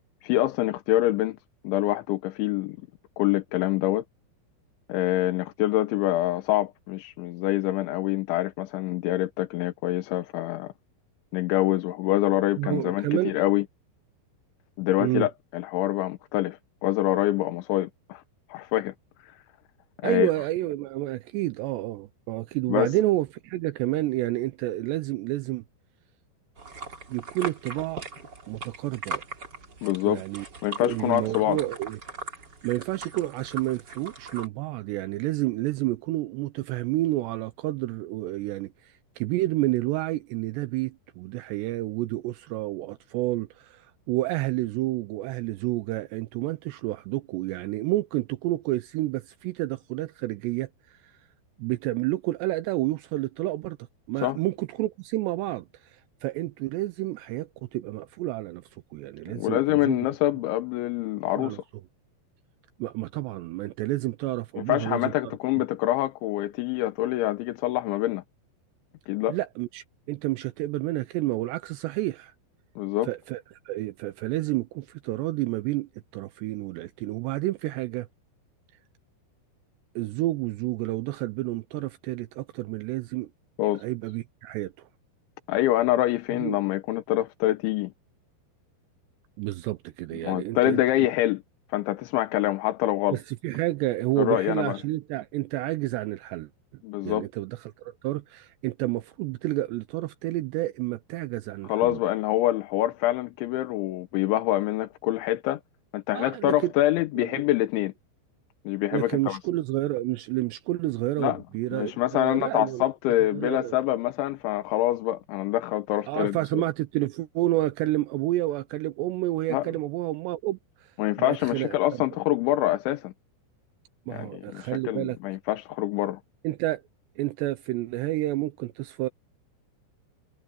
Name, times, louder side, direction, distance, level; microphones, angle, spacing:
voice 1, 0.2-1.4 1.6-2.8 3.2-4.0 4.9-10.7 11.3-13.6 14.8-18.2 18.5-18.9 19.2-19.3 20.0-20.3 22.7-22.9 29.8-30.2 30.6-31.6 54.2-54.4 59.3-61.6 64.6-68.2 69.1-69.4 72.8-73.1 83.6-83.8 85.5-87.9 90.2-91.4 91.7-93.2 94.2-94.8 96.8-97.3 101.7-105.6 105.9-107.9 108.7-109.4 111.2-111.4 111.7-116.6 119.5-119.6 121.0-123.1 124.1-126.2, left 15 dB, 85° left, 3.4 m, -25 dB
voice 2, 12.6-13.3 15.0-15.3 20.0-25.6 27.1-28.0 28.5-29.2 30.0-30.5 30.8-32.0 32.3-51.2 51.6-53.8 54.1-60.0 61.4-61.6 62.8-65.1 65.6-65.7 69.3-72.3 73.0-78.1 80.0-83.3 83.7-84.9 86.4-86.6 89.4-91.1 93.1-102.0 106.1-106.7 107.2-107.4 108.9-112.9 113.3-113.8 116.1-121.8 124.1-125.2 126.4-126.8 127.2-129.1, right 17 dB, 80° right, 2.7 m, -30 dB
sound 1, 26.6-34.5, right 3 dB, 30° right, 2.3 m, -40 dB
omnidirectional pair, 5.3 m